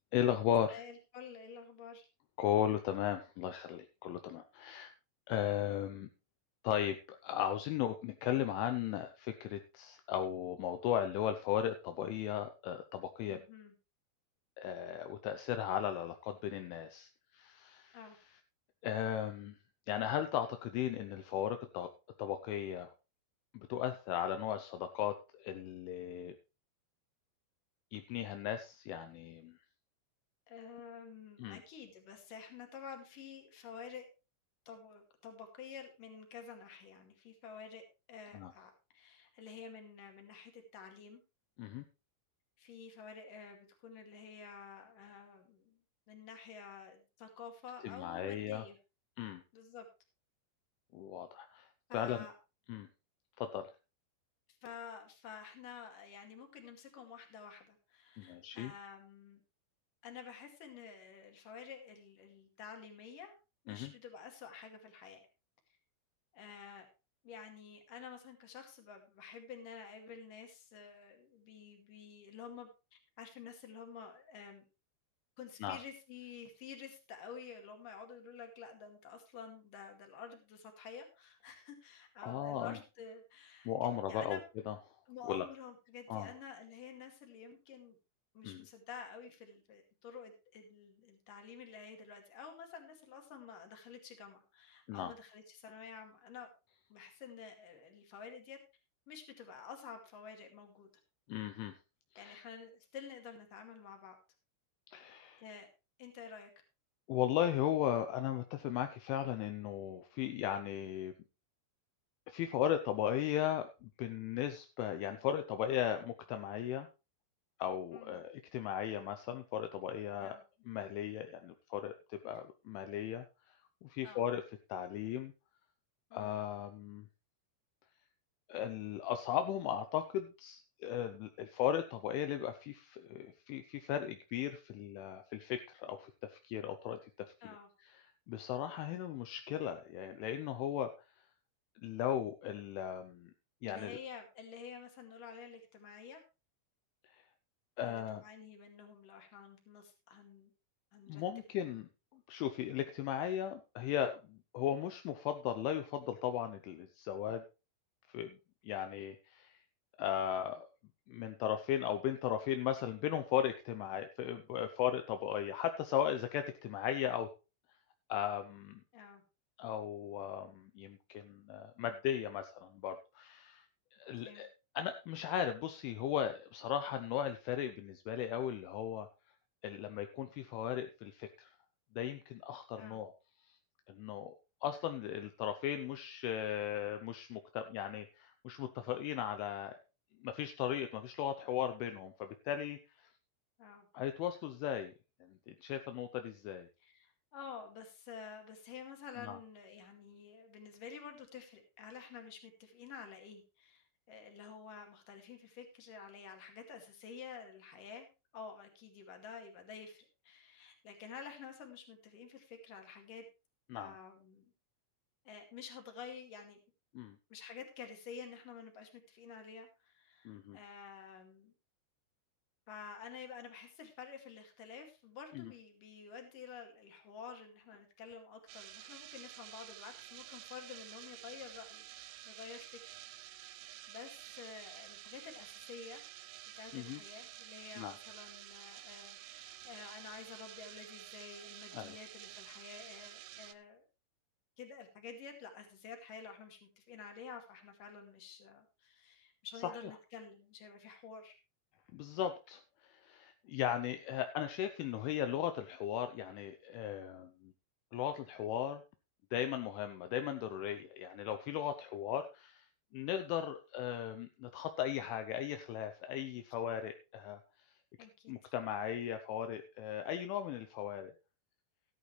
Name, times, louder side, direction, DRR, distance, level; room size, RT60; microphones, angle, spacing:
voice 1, 0.1-0.8 2.4-4.9 5.3-6.1 6.6-13.4 14.6-18.0 18.8-19.6 19.9-21.9 22.2-22.9 23.5-26.3 27.9-29.5 31.4-31.6 38.3-38.5 41.6-41.8 47.8-48.6 49.2-49.4 50.9-51.7 51.9-52.3 52.7-52.9 53.4-53.7 58.2-58.7 63.7-63.9 75.6-75.8 82.2-82.7 83.7-84.4 84.7-84.8 85.3-85.4 86.1-86.3 88.4-88.6 94.9-95.1 101.3-101.8 102.2-102.4 104.9-105.4 107.1-111.1 112.3-116.9 117.6-120.4 120.7-124.4 124.7-125.3 126.1-127.1 128.5-137.5 138.3-140.9 141.8-143.3 143.6-144.0 147.8-148.2 151.1-151.8 152.3-157.4 158.1-158.4 158.6-159.5 160.0-160.7 161.1-167.3 168.1-168.8 169.6-173.7 174.0-174.5 174.8-179.1 179.6-181.5 182.0-183.1 183.9-184.3 184.6-189.7 190.2-192.8 193.9-194.9 195.3-196.7 199.2-199.4 213.7-213.9 217.0-217.2 220.3-220.6 225.4-225.5 236.7-237.0 237.8-238.0 241.7-241.9 249.6-249.7 251.9-257.5 257.9-258.8 259.3-262.7 262.9-267.4 268.3-271.1, left 11 dB, 80° left, 8 dB, 3.1 m, -37 dB
voice 2, 0.7-2.0 13.3-13.7 17.9-18.2 30.5-34.1 34.7-41.2 42.6-45.8 46.1-48.8 49.5-49.9 51.9-52.4 54.6-59.4 60.0-63.3 63.6-65.2 66.3-66.9 67.2-74.6 75.4-84.4 85.1-88.0 88.3-96.5 96.9-98.6 99.1-100.9 102.1-104.2 105.4-105.7 106.0-106.5 117.9-118.3 120.2-120.4 124.0-124.2 126.1-126.4 137.4-137.7 143.6-146.2 147.8-150.5 150.9-151.2 168.9-169.2 174.2-174.4 182.7-183.0 193.6-193.9 196.8-208.1 208.3-213.2 213.7-214.5 215.2-216.6 217.3-221.5 222.7-233.0 233.9-236.0 236.6-243.8 244.6-251.3 266.6-266.7 268.0-268.5, left 7 dB, 50° left, 4 dB, 3.3 m, -50 dB
sound 1, 228.5-243.6, right 15 dB, 85° right, 3.3 m, -51 dB
14.0 x 11.0 x 3.2 m, 0.29 s
omnidirectional pair, 5.7 m